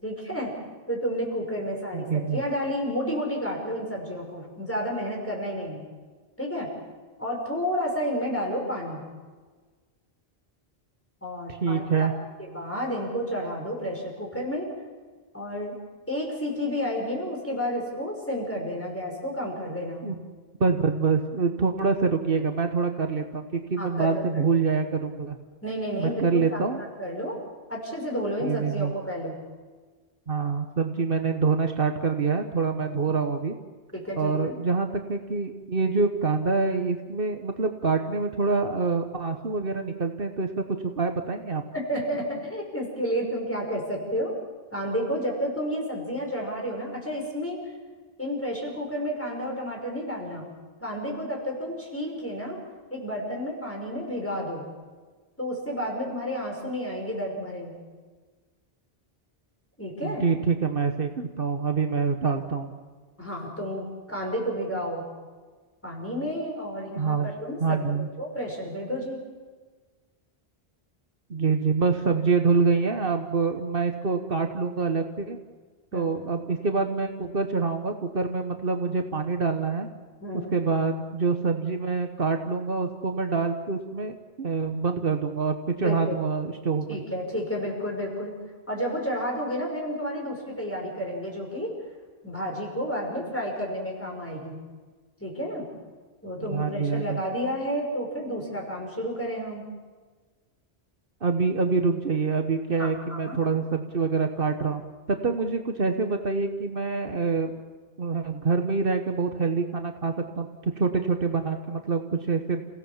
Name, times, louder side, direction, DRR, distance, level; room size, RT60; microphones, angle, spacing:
voice 1, 0.0-0.5 0.9-5.8 6.4-6.7 7.2-9.0 11.2-12.1 12.4-14.7 15.3-15.8 16.1-20.1 23.8-24.5 25.6-27.4 27.7-29.4 32.9-33.1 33.9-34.6 41.7-44.3 44.7-47.6 48.2-50.4 50.8-52.6 52.9-54.6 55.4-57.7 59.8-60.2 63.2-65.0 65.8-69.2 75.9-76.1 80.2-80.6 85.8-86.2 86.9-88.3 88.7-91.7 92.2-94.6 95.2-95.7 96.2-99.7 102.8-103.4, equal, 15° left, 0 dB, 5.7 m, -31 dB
voice 2, 1.9-2.4 11.5-12.1 20.0-20.1 20.6-25.4 26.0-26.8 28.4-28.9 30.3-33.5 34.2-40.5 40.8-41.6 60.0-62.7 66.9-67.3 67.6-68.1 71.3-75.4 75.9-79.9 80.5-87.0 96.4-97.2 101.2-104.8 105.1-107.5 108.0-112.6, right 4 dB, 60° right, 6 dB, 1.4 m, -26 dB
29.0 x 17.0 x 7.3 m, 1.4 s
omnidirectional pair, 1.0 m